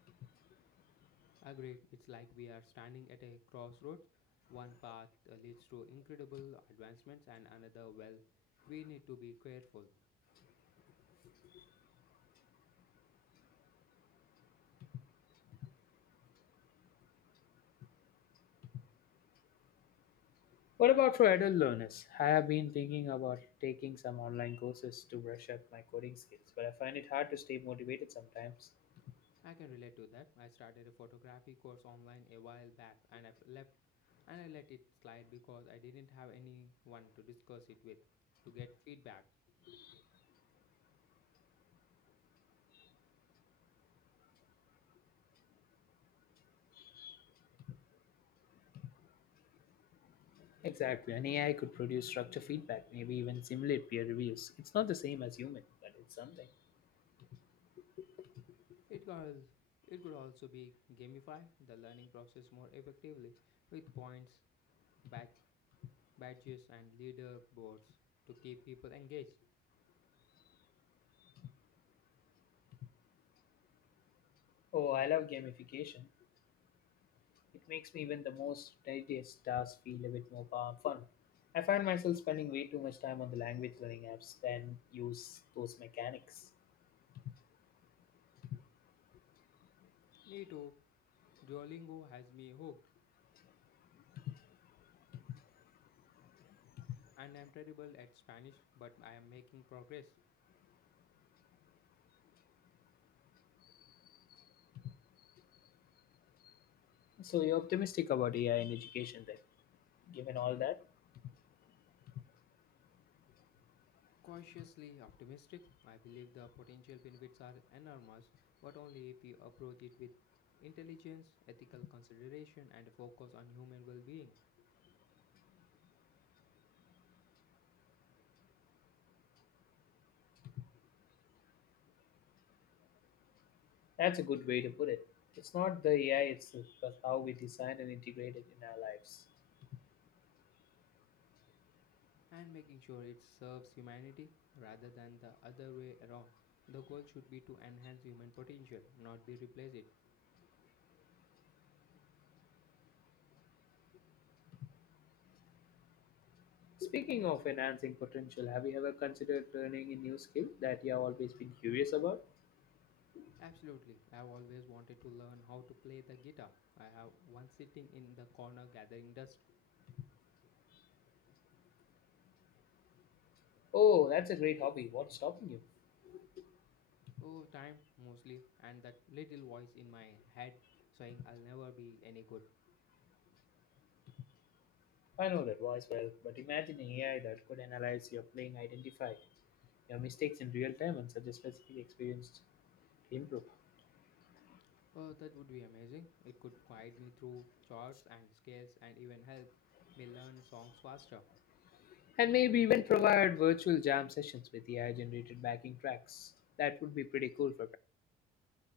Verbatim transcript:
Agreed, it's like we are standing at a crossroads. One path uh, leads to incredible advancements, and another, well, we need to be careful. What about for adult learners? I have been thinking about taking some online courses to brush up my coding skills, but I find it hard to stay motivated sometimes. I can relate to that. I started a photography course online a while back and I left and I let it slide because I didn't have anyone to discuss it with to get feedback. Exactly. An A I could produce structure feedback, maybe even simulate peer reviews. It's not the same as human, but it's something. It could, it could also be gamify the learning process more effectively with points, badge, badges, and leaderboards to keep people engaged. Oh, I love gamification. It makes me even the most tedious tasks feel a bit more power- fun. I find myself spending way too much time on the language learning apps than use those mechanics. Me too. Duolingo has me hooked, and I'm terrible at Spanish, but I am making progress. So you're optimistic about A I in education then, given all that? Cautiously optimistic, I believe the potential benefits are enormous, but only if we approach it with intelligence, ethical consideration, and a focus on human well being. That's a good way to put it. It's not the A I itself, but how we design and integrate it in our lives. And making sure it serves humanity rather than the other way around. The goal should be to enhance human potential, not be replace it. Speaking of enhancing potential, have you ever considered learning a new skill that you have always been curious about? Absolutely. I have always wanted to learn how to play the guitar. I have one sitting in the corner gathering dust. Oh, that's a great hobby. What's stopping you? Oh, time mostly, and that little voice in my head saying I'll never be any good. I know that voice well, but imagine an A I that could analyze your playing, identify your mistakes in real time, and suggest specific experience to improve. Oh, that would be amazing. It could guide me through charts and scales and even help me learn songs faster. And maybe even provide virtual jam sessions with A I generated backing tracks. That would be pretty cool for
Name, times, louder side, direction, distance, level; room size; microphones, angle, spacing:
voice 1, 1.4-4.1 4.5-8.2 8.7-9.9 29.4-33.7 34.3-38.0 38.4-39.2 39.7-39.8 58.9-59.5 59.9-64.4 65.0-65.3 66.2-68.0 68.3-69.4 90.3-90.8 91.4-92.9 97.2-100.2 114.2-120.2 120.6-124.6 142.3-146.3 146.7-149.9 163.4-169.6 169.9-170.0 177.2-182.4 194.9-201.3, left 10 dB, 85° left, 1.6 m, -52 dB
voice 2, 20.8-26.2 26.6-28.5 39.8-39.9 46.9-47.2 50.6-55.9 56.2-56.5 74.7-76.1 77.7-81.0 81.5-86.2 107.2-109.4 110.1-110.8 134.0-135.0 135.5-139.2 156.8-162.2 163.1-163.3 173.7-175.6 176.1-176.3 185.2-189.2 189.9-192.3 193.1-193.4 202.2-206.3 206.6-207.8, left 11 dB, 60° left, 1.1 m, -36 dB
15.5 x 5.9 x 6.0 m
cardioid pair, 110°, 17 cm